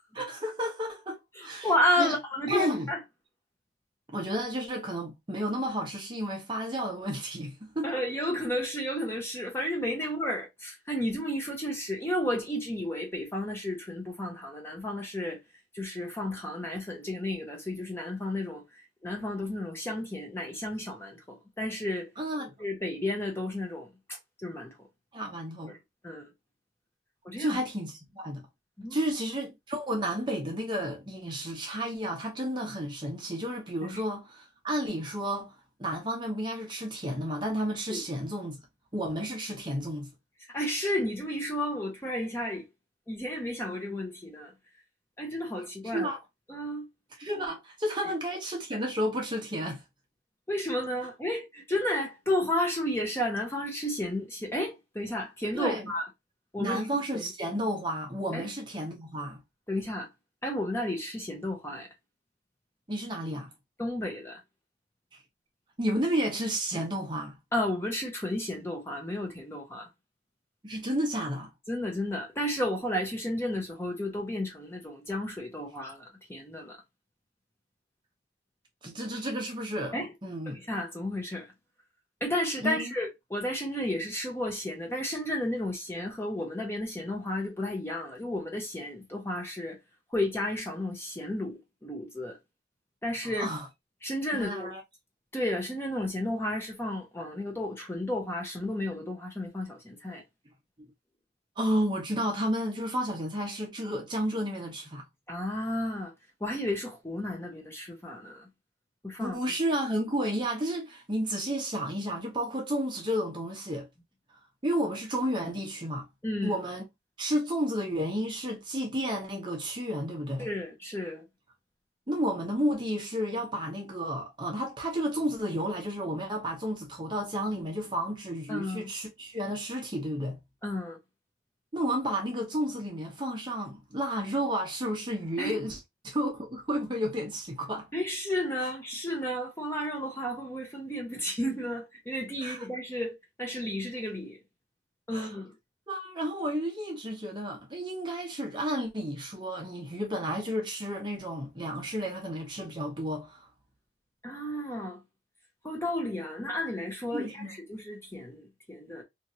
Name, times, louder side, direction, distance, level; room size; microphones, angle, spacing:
voice 1, 0.1-1.7 2.0-2.1 2.5-2.9 4.1-7.9 22.2-22.5 25.1-25.7 27.4-28.4 28.9-35.5 35.8-38.6 38.9-40.1 45.9-46.2 47.2-49.8 55.5-55.9 56.6-59.4 62.9-63.5 65.8-67.4 70.6-71.5 78.8-80.0 80.2-80.6 82.6-82.9 93.2-93.7 94.3-94.8 101.6-105.0 109.2-113.9 114.6-116.1 116.4-116.8 117.2-120.5 122.1-130.4 131.7-135.8 136.0-137.9 138.6-138.7 142.4-142.7 145.1-145.4 145.9-153.5 157.1-157.6, equal, 25° right, 0.8 m, -32 dB
voice 2, 1.4-3.0 7.8-15.4 15.7-22.1 22.6-24.7 25.7-25.8 26.0-26.3 27.2-27.5 28.8-29.1 33.8-34.0 37.9-38.0 40.5-42.6 43.1-44.5 45.2-46.1 46.5-46.8 48.0-48.1 50.5-56.1 56.5-57.2 58.3-58.5 59.7-60.1 60.4-61.9 63.8-64.4 67.5-69.9 71.7-76.8 79.9-80.1 80.5-81.5 82.2-89.8 90.1-92.4 93.0-93.5 94.0-94.7 95.3-100.2 105.3-106.1 106.4-108.5 109.0-109.4 116.2-116.6 120.4-121.2 128.5-128.9 130.6-131.0 135.4-135.6 137.9-143.1 143.4-144.4 145.1-145.5 154.2-155.0 155.6-159.0, left 1 dB, 15° left, 0.8 m, -32 dB
3.1 x 2.5 x 2.6 m
head